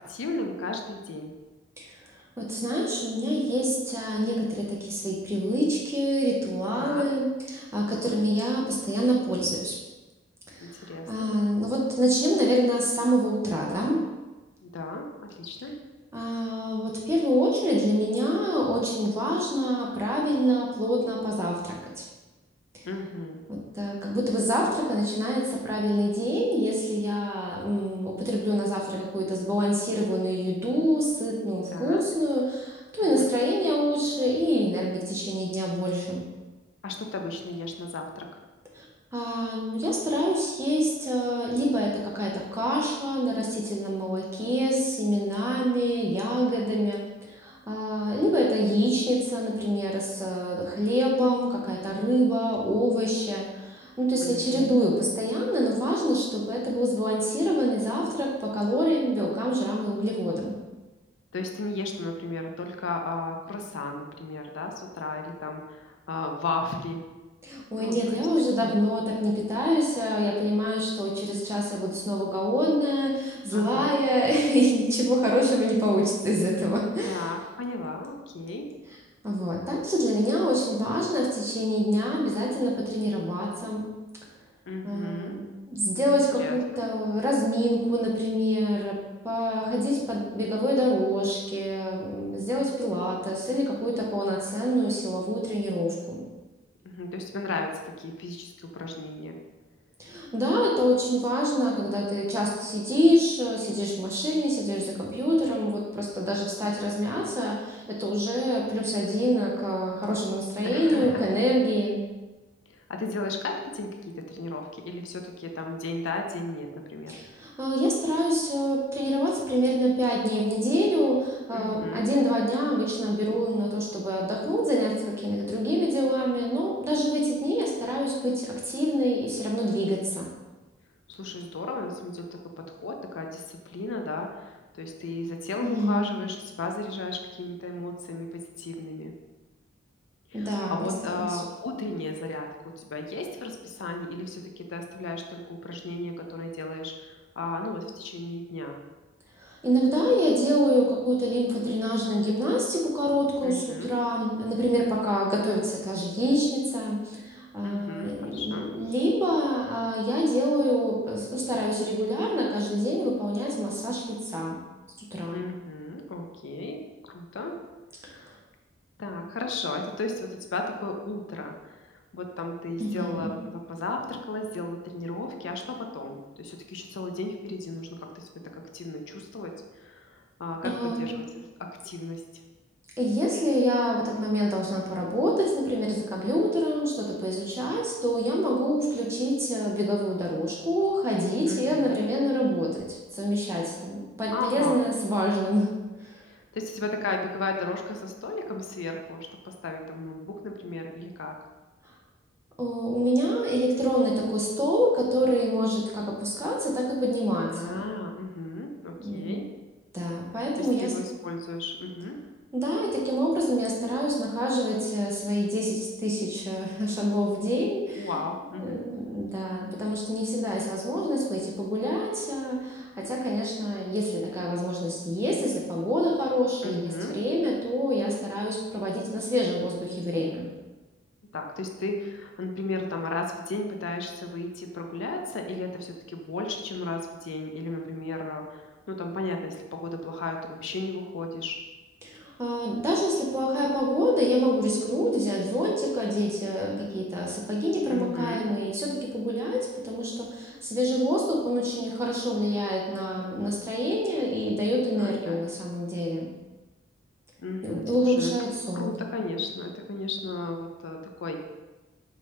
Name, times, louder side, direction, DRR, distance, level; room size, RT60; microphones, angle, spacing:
voice 1, 0.1-1.3 6.7-7.1 7.9-8.2 10.6-11.3 14.6-15.1 15.4-15.7 22.8-23.4 31.7-32.1 33.1-33.3 36.8-38.3 54.2-54.7 61.3-67.0 67.7-68.2 68.6-68.7 73.5-74.0 77.0-78.7 84.7-85.4 86.4-86.8 96.8-99.4 110.6-111.2 112.7-113.9 114.3-117.2 121.5-122.1 131.1-132.4 132.7-139.1 140.3-142.5 142.8-148.8 153.4-154.0 157.6-158.7 165.3-166.8 167.1-167.5 168.1-168.3 169.0-178.3 178.7-179.5 179.8-181.4 181.8-182.2 191.5-192.0 194.3-194.8 196.3-201.3 207.5-209.4 210.6-212.2 217.9-218.9 226.6-227.2 231.3-241.6 247.9-248.4 255.0-255.4 257.4-258.3 258.7-261.4, left 3 dB, 85° left, 4 dB, 0.5 m, -34 dB
voice 2, 2.4-9.7 10.5-14.0 16.1-22.0 22.8-22.9 23.5-36.2 38.7-38.9 39.1-47.0 47.3-60.6 67.4-77.3 79.2-83.9 84.8-85.4 85.7-89.0 89.2-96.2 100.0-112.0 117.1-130.3 135.6-136.1 140.3-141.4 149.4-164.6 165.1-165.4 168.2-168.3 172.8-173.4 180.6-181.2 183.0-195.7 202.6-207.9 209.0-209.4 209.9-210.9 212.5-218.2 218.6-230.5 242.0-256.3 257.6-259.0, equal, 15° right, -2 dB, 0.7 m, -26 dB
4.7 x 2.7 x 3.1 m, 1.2 s
head